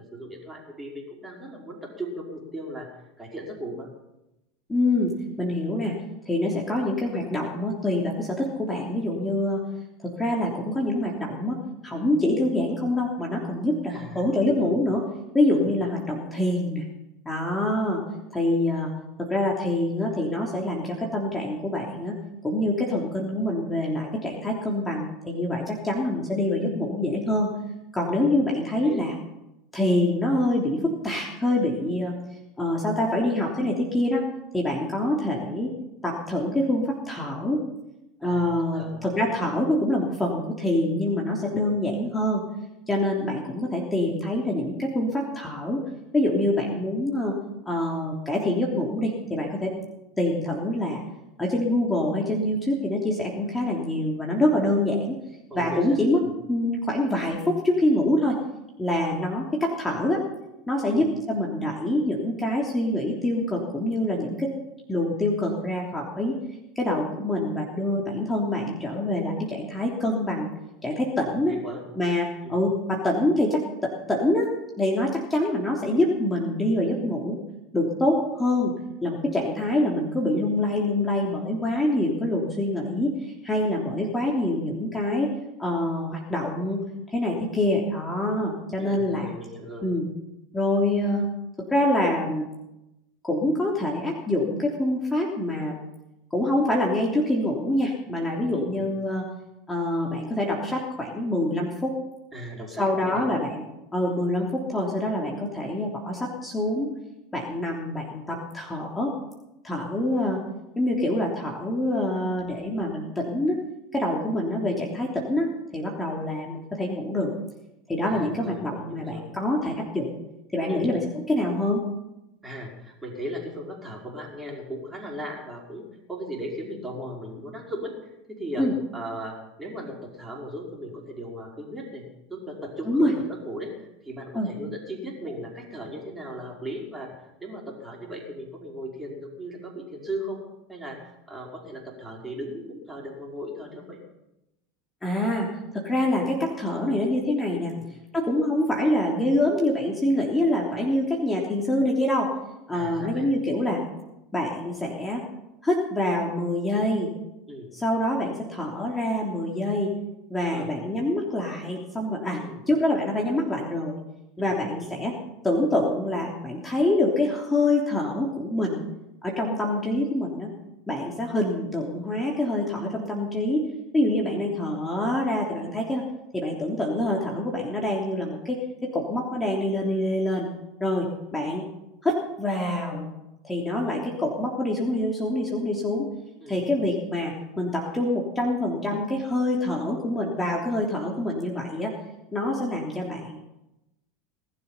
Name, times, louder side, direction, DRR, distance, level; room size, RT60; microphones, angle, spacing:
voice 1, 0.0-2.9 3.2-3.9 13.9-14.3 14.6-14.8 15.5-15.7 28.1-28.2 28.8-29.0 38.2-39.3 41.4-41.6 55.5-56.3 60.9-61.0 71.2-71.8 72.4-72.6 88.8-89.9 98.5-98.9 102.3-103.3 118.0-119.3 120.7-120.9 122.4-137.1 137.4-140.4 140.7-144.0 147.6-147.8 152.7-153.3 157.4-157.7 160.5-160.8 162.4-162.6 164.4-164.9 186.4-186.7, equal, 10° right, -1 dB, 5.2 m, -37 dB
voice 2, 4.7-5.1 5.4-5.9 6.3-9.6 10.0-15.0 15.3-16.8 17.2-18.0 18.3-18.9 19.2-22.2 22.4-27.5 27.9-29.1 29.7-32.1 32.6-34.2 34.5-35.7 36.0-37.6 38.2-42.4 42.9-45.8 46.1-47.3 47.6-49.7 50.2-51.0 51.4-55.2 55.5-56.2 56.5-58.4 58.8-60.2 60.7-64.5 64.9-66.4 66.7-70.5 70.8-71.5 72.0-74.5 74.7-77.4 77.7-78.7 79.0-85.3 85.6-86.8 87.1-89.3 89.8-90.1 90.5-91.3 91.7-92.5 93.2-95.8 96.3-99.2 99.7-101.9 102.8-103.6 103.9-106.9 107.3-109.1 109.6-110.4 110.7-113.6 113.9-117.3 117.9-120.2 120.5-121.8 128.6-128.7 132.9-133.1 134.3-134.5 145.0-145.5 145.7-147.7 148.1-152.3 152.7-153.8 154.3-155.2 155.6-157.1 157.7-159.9 160.3-164.0 164.4-165.1 165.4-168.8 169.2-170.5 170.9-173.7 173.9-176.0 176.3-180.5 180.8-181.6 182.0-183.1 183.4-186.1 186.5-191.9 192.3-193.4, left 1 dB, 15° left, -2 dB, 3.3 m, -25 dB
19.5 x 12.0 x 5.7 m, 0.93 s
figure-of-eight pair, 80°, 0 cm